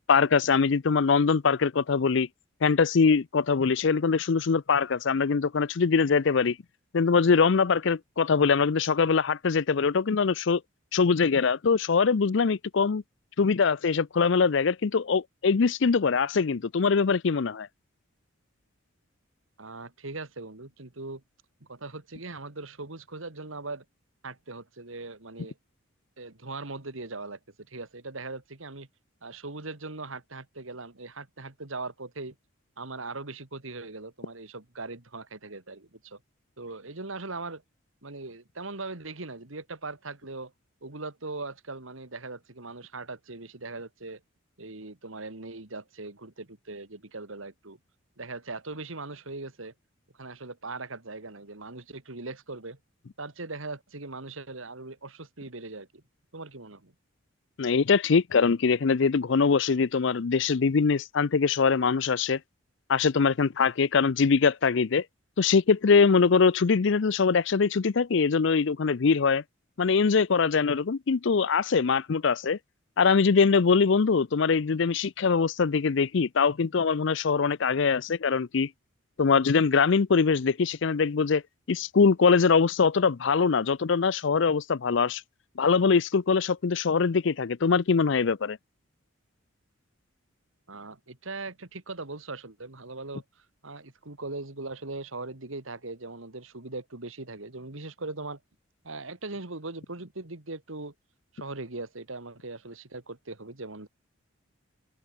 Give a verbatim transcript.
Park আছে। আমি যদি তোমার নন্দন পার্কের কথা বলি, ফ্যান্টাসি কথা বলি, সেখানে কিন্তু সুন্দর সুন্দর পার্ক আছে, আমরা কিন্তু ওখানে ছুটির দিনে যেতে পারি। কিন্তু তোমার যদি রমনা পার্কের কথা বলি, আমরা কিন্তু সকালবেলা হাঁটতে যেতে পারি, ওটাও কিন্তু অনেক স- সবুজে ঘেরা। তো শহরে বুঝলাম একটু কম সুবিধা আছে এসব খোলামেলা জায়গার, কিন্তু এক্সিস্ট কিন্তু করে, আছে কিন্তু। তোমার এ ব্যাপারে কি মনে হয়? আহ ঠিক আছে বন্ধু, কিন্তু কথা হচ্ছে কি আমাদের সবুজ খোঁজার জন্য আবার হাঁটতে হচ্ছে যে মানে এ, ধোঁয়ার মধ্যে দিয়ে যাওয়া লাগতেছে। ঠিক আছে, এটা দেখা যাচ্ছে কি আমি আহ, সবুজের জন্য হাঁটতে হাঁটতে গেলাম, এই হাঁটতে হাঁটতে যাওয়ার পথেই আমার আরো বেশি ক্ষতি হয়ে গেল তোমার এইসব গাড়ির ধোঁয়া খাইতে খাইতে আর কি, বুঝছো? তো এই জন্য আসলে আমার মানে তেমন ভাবে দেখি না যে দুই একটা পার্ক থাকলেও ওগুলা তো আজকাল মানে দেখা যাচ্ছে কি মানুষ হাঁটাচ্ছে বেশি, দেখা যাচ্ছে এই তোমার এমনিই যাচ্ছে ঘুরতে টুরতে, যে বিকাল বেলা একটু দেখা যাচ্ছে এত বেশি মানুষ হয়ে গেছে ওখানে আসলে পা রাখার জায়গা নাই, যে মানুষ যে একটু রিল্যাক্স করবে তার চেয়ে দেখা যাচ্ছে কি মানুষের আরো অস্বস্তি বেড়ে যায় আর কি। তোমার কি মনে হয়? না, এটা ঠিক। কারণ কি, এখানে যেহেতু ঘনবসতি, তোমার দেশের বিভিন্ন স্থান থেকে শহরে মানুষ আসে, আসে তোমার এখানে থাকে কারণ জীবিকার তাগিদে। তো সেক্ষেত্রে মনে করো ছুটির দিনে তো সবার একসাথেই ছুটি থাকে, এজন্য ওই ওখানে ভিড় হয়, মানে এনজয় করা যায় না ওরকম, কিন্তু আছে, মাঠমুট আছে। আর আমি যদি এমনি বলি বন্ধু, তোমার এই যদি আমি শিক্ষা ব্যবস্থার দিকে দেখি, তাও কিন্তু আমার মনে হয় শহর অনেক আগে আছে। কারণ কি, তোমার যদি আমি গ্রামীণ পরিবেশ দেখি, সেখানে দেখবো যে স্কুল কলেজের অবস্থা অতটা ভালো না, যতটা না শহরের অবস্থা ভালো। আর ভালো ভালো স্কুল কলেজ সব কিন্তু শহরের দিকেই থাকে। তোমার কি মনে হয় এই ব্যাপারে? আহ এটা একটা ঠিক কথা বলছো, আসলে ভালো ভালো স্কুল কলেজ গুলো আসলে শহরের দিকেই থাকে, যেমন ওদের সুবিধা একটু বেশি থাকে। যেমন বিশেষ করে তোমার আহ, একটা জিনিস বলবো যে প্রযুক্তির দিক দিয়ে একটু শহরে এগিয়ে আছে, এটা আমাকে আসলে স্বীকার করতে হবে। যেমন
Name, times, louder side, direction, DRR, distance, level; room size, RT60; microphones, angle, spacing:
voice 1, 0.1-2.3 2.6-6.6 6.9-10.6 10.9-13.0 13.4-17.7 57.6-62.4 62.9-65.0 65.4-69.4 69.8-72.6 73.0-78.7 79.2-81.4 81.7-85.2 85.6-88.6, left 5 dB, 60° left, 0.5 m, -23 dB
voice 2, 19.6-21.2 21.6-23.8 24.2-25.6 26.2-27.4 27.7-28.9 29.2-32.3 32.8-36.2 36.6-37.6 38.0-40.5 40.8-44.2 44.6-47.8 48.2-49.7 50.2-52.8 53.2-56.0 56.3-56.9 90.7-93.2 93.6-98.4 98.8-100.9 101.3-103.9, right 3 dB, 75° right, 2.3 m, -40 dB
open air
head